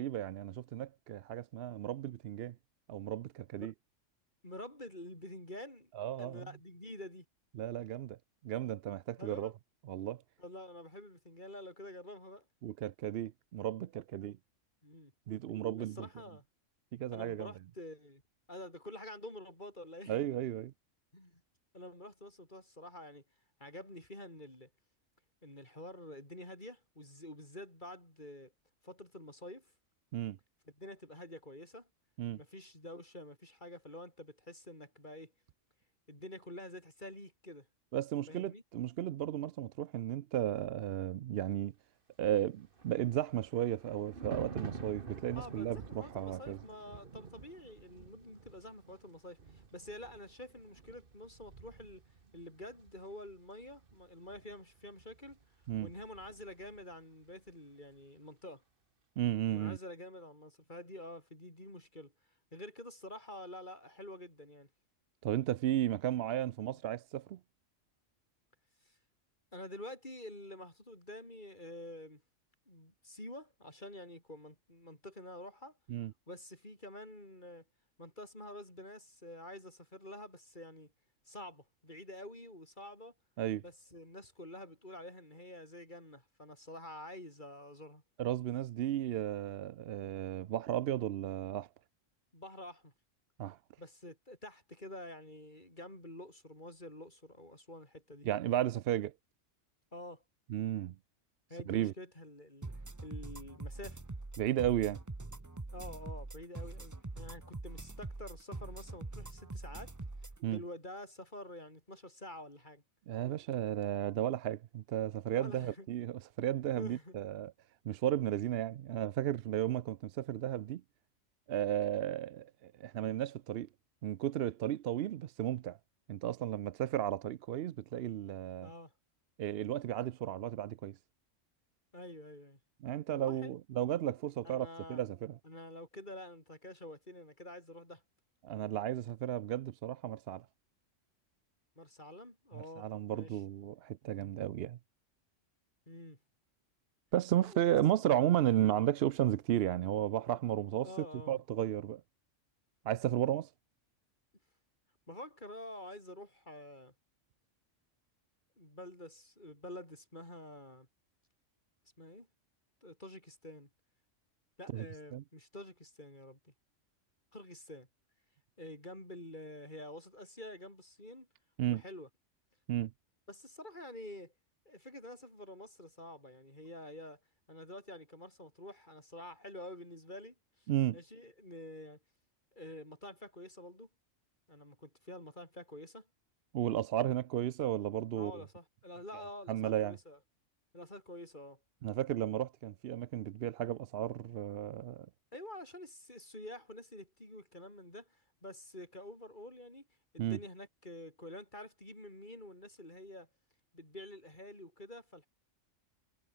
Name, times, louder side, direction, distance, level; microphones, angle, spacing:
voice 1, 0.0-2.6 2.9-3.7 5.9-6.4 7.5-8.2 8.4-9.5 9.9-10.2 12.6-14.4 15.3-16.1 16.9-17.5 20.1-20.7 30.1-30.4 32.2-32.4 37.9-41.7 42.2-46.6 55.7-55.9 59.2-59.8 65.2-67.4 75.9-76.1 83.4-83.6 88.2-91.7 93.4-93.6 98.2-99.1 100.5-101.0 101.7-101.9 104.4-105.0 110.4-110.6 113.1-117.5 117.8-120.8 121.5-123.7 124.0-125.8 126.1-128.7 129.4-131.0 132.8-135.4 138.4-140.5 142.5-144.8 147.1-152.0 152.8-153.5 164.7-164.9 165.1-165.2 171.6-171.8 172.7-172.9 180.7-181.0 186.5-188.4 189.1-189.2 189.5-190.0 191.8-195.1 200.2-200.4, right 12 dB, 60° right, 0.7 m, -34 dB
voice 2, 4.4-5.9 6.2-7.2 9.2-9.5 10.4-12.4 14.8-15.1 15.8-16.4 17.1-18.2 18.5-20.2 21.1-21.4 21.7-23.2 23.6-24.7 25.4-28.5 28.8-29.7 30.7-31.9 32.4-35.3 36.1-37.7 38.3-38.6 45.3-52.0 52.3-55.4 55.8-58.6 59.5-62.1 62.5-64.7 66.7-66.8 68.8-69.0 69.5-72.2 72.7-75.8 76.3-77.6 78.0-80.9 81.3-83.1 83.6-88.0 92.3-92.9 93.8-98.3 99.9-100.2 101.5-102.7 103.0-104.0 105.7-110.0 110.5-112.8 115.3-115.9 116.8-117.2 128.6-128.9 131.9-132.6 133.1-133.5 134.4-135.0 135.4-138.0 141.8-143.4 145.9-146.2 147.4-147.6 148.0-148.2 150.8-151.4 155.1-156.9 158.6-160.9 162.0-162.3 162.8-163.7 164.6-166.5 167.3-167.9 168.6-171.3 171.7-172.1 173.3-174.3 174.7-177.2 177.5-182.0 182.5-183.9 184.5-186.1 188.1-190.2 190.7-191.6 195.3-199.9 200.1-203.3 203.7-205.3, left 1 dB, 40° left, 8.1 m, -48 dB
Thunder, 42.4-56.9 57.2-57.5, right 5 dB, 45° right, 1.7 m, -50 dB
sound 1, 102.6-110.4, right 2 dB, 15° right, 0.9 m, -44 dB
omnidirectional pair, 1.3 m